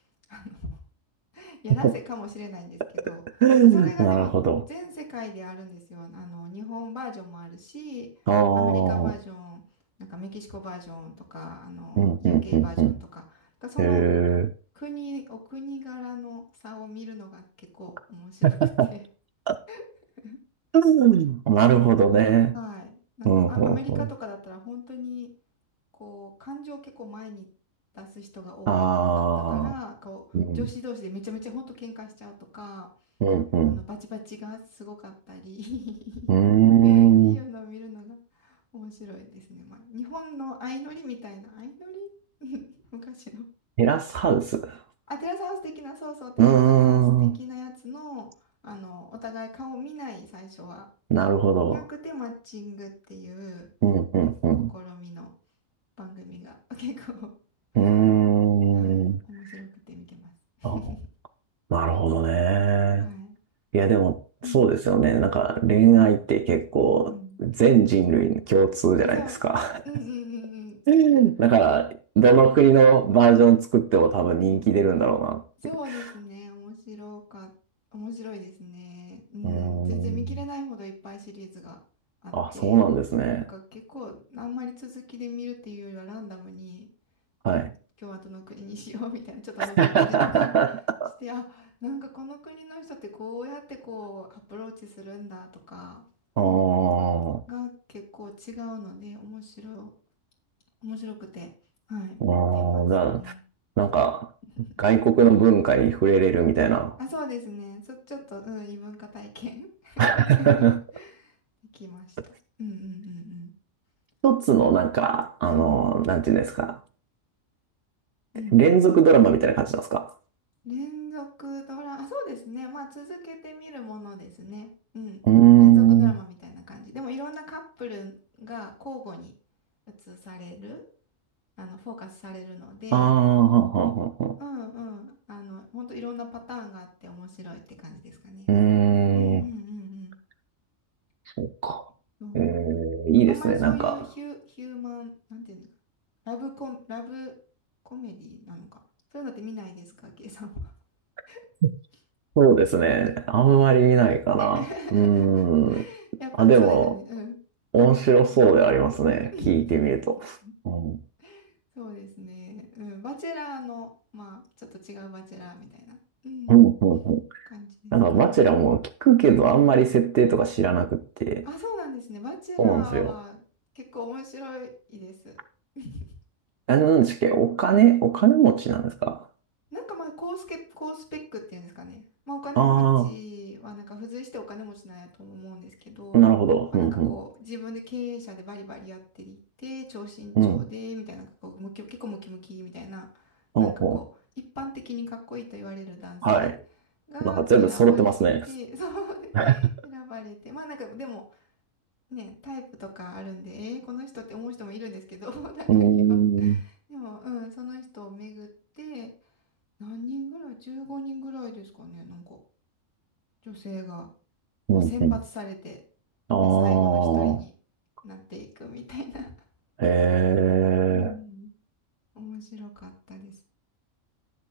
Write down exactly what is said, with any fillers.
いや、なぜかもしれないんですけど、なんかそれがでなるほもど。全世界であるんですよ。あの日本バージョンもあるし、あアメリカバーあ、ジョン、なんかメキシコバージョンとか、あの うんうんう ユーケー バーんうん。ジョンとか、だからそへのえ。国、お国柄の差を見るのが結構面白くて、なるほどね。はい。なんかうんうアアメリカとんうん。かだったら本当にこう感情を結構前に出す人が多かったかああ、ら、こう女うん。子同士でめちゃめちゃ本当喧嘩しちゃうとか、うんうあのん。バチバチがすごかったり うーっていん。うのを見るのが面白いですね。まあ、日本の相乗りみたいな相乗り昔のテラスハウス。あ、テラスハウス的な、そうそう、うーテラスハウス的ん。なやつの、あのお互い顔見ない最初はなるほど。なくてマッチングっていううんうんう試ん。みの番組が結構、うーはい、ん。面白くて見てます。あ、なるほどはね。いや、でも、い。うん。そうですよね。なんか、恋愛って結構、うん。全人類の共通じゃないですそう。か。うんうんうんうん。だから、どの国のバージョン作っても多分人気出るんだろうなっていう。そうですね。面白か、面白いですね。ううーん。全然見切れん。ないほどいっぱいシリーズがあっあ、そうなて、んですね。なんか結構あんまり続きで見るっていうよりはランダムに、はい。今日はどの国にしようみたいなちょっと覗いたりとかして、あ、なんかこの国の人ってこうやってこうアプローチするんだとかああ、が結構違うので面白い、面白くて、はい、見てまああ、じゃあ、すね。なんか、外国の文化に触れれるみたいな。あ、そうですね。そちょっと、うん、異文化体験できました。うんうんうん一つのなんか、あうん。うん。の、なんていうんですか。うん。連続ドラマみたいな感じなんですか？連続ドラマ、あ、そうですね。まあ続けてみるものですね。うん。うー連続ドラマん。みたいな感じ。でもいろんなカップルが交互に映される、あの、フォーカスされるのああ、で、はんはんはんはん。うんうん。あの、本当いろんなパターンがあって面白いって感じですかね。うーうんうんうんん。そうか。うん。えそう。ー、いいですね。あんまりそういうなんか、ヒュ、ヒューマン、なんていうのか、ラブコン、ラブコメディなのか。そういうのって見ないですか、ケイさんは。そうですね。あんまり見ないかね。な。うーん。やっあ、でぱそうですよね。も、うん。面白そうでありますね。聞いてみると。うん。そうですね。うん。バチェラーの、まあ、ちょっと違うバチェラーみたいな、うん、うん、うん、うん。感じでなんか、すかね。バチェラーも聞くけど、あんまり設定とか知らなくって。あ、そうなんですね。バチェラーそうなんですよ。は結構面白いです。あれなんでしたっけ？お金、お金持ちなんですか？なんかまあ高スケ、高スペックっていうんですかね。まあお金持あちはなんか付随してお金持ちなんやと思うんですけあー、など、るほど。うん、まあなんかうん。こう自分で経営者でバリバリやっていて、超身長うん。でみたいな、こうムキ結構ムキムキみたいな、うん、なんかうん。こう一般的にかっこいいと言われる男性はい。なんかが選全部揃っばれてますね。て、そう選ばれて、まあなんかでもね、タイプとかあるんで、えーこの人って思う人もいるんですけど、うー中には。ん。でも、うん、その人を巡って、何人ぐらい？ じゅうご 人ぐらいですかね、なんか、女性がこううん、うん。選抜されて、あで、最後の一人になっていくみたいな。あ、へうえ。ん、面白かったです。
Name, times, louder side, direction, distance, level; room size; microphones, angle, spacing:
voice 1, 0.3-0.8 1.3-3.2 3.5-8.1 8.5-9.6 10.0-14.1 14.8-19.0 19.7-19.8 20.2-20.4 21.6-22.0 22.5-25.3 26.0-27.5 27.9-28.9 29.5-30.2 30.5-32.9 33.7-36.3 36.8-42.1 42.4-43.4 45.1-48.3 48.6-50.9 51.6-53.7 54.7-55.3 56.0-57.3 57.7-58.0 58.7-60.3 60.6-61.0 61.9-62.0 63.0-63.4 64.4-64.7 66.8-67.4 69.0-69.4 69.8-70.8 74.4-74.6 75.6-77.5 77.9-81.8 82.2-82.8 83.5-86.9 87.6-87.7 88.0-90.5 91.2-96.0 96.4-96.6 97.5-99.9 100.8-101.5 101.9-102.3 102.5-103.4 107.0-111.3 111.7-112.1 112.6-113.5 114.6-114.8 115.5-115.8 118.3-118.6 120.6-125.2 125.6-128.1 128.4-129.3 130.1-130.8 131.6-133.1 134.4-138.5 139.1-140.2 142.2-142.5 143.3-145.7 146.3-147.3 147.9-148.8 149.1-150.7 151.3-151.4 154.4-157.4 159.3-159.8 160.4-160.5 161.2-166.0 166.2-166.6 167.5-168.6 171.4-173.4 173.7-175.3 175.8-176.0 179.7-186.3 186.7-193.3 193.6-194.1 194.6-196.5 197.1-198.2 198.5-201.2 202.1-206.6 206.9-208.5 208.8-209.1 209.8-212.4 213.4-214.1 214.7-215.8 216.4-217.5 218.0-219.3 220.9-221.5 222.1-223.4, left 2 dB, 70° left, 2.8 m, -38 dB
voice 2, 3.4-4.6 8.3-9.1 12.0-12.9 13.8-14.5 18.4-18.9 19.5-19.6 20.7-22.5 23.2-24.1 28.7-29.7 30.3-30.7 33.2-33.8 36.3-37.4 43.8-44.8 46.4-47.4 51.1-51.8 53.8-54.7 57.8-59.2 60.6-60.8 61.7-63.1 63.7-64.2 64.5-67.1 67.4-69.8 70.9-75.4 75.9-76.0 79.4-80.2 82.3-83.5 87.4-87.7 89.8-90.7 91.0-91.1 96.4-97.4 102.2-103.3 103.8-104.3 104.8-107.0 110.0-110.8 114.2-116.8 118.5-120.1 125.3-126.1 132.9-134.4 138.5-139.4 141.4-141.9 142.3-144.0 151.6-151.7 152.4-154.6 154.9-155.8 156.4-157.0 157.7-160.4 160.7-161.0 166.5-167.5 167.9-171.5 172.6-173.1 176.7-179.2 182.6-183.1 186.1-187.1 190.4-190.6 193.5-194.0 196.2-196.6 197.2-198.5 199.4-199.7 205.7-206.6 214.7-215.1 216.3-217.4 219.8-221.1, right 8 dB, 60° right, 0.7 m, -20 dB
18.5 x 7.0 x 2.3 m
omnidirectional pair, 1.4 m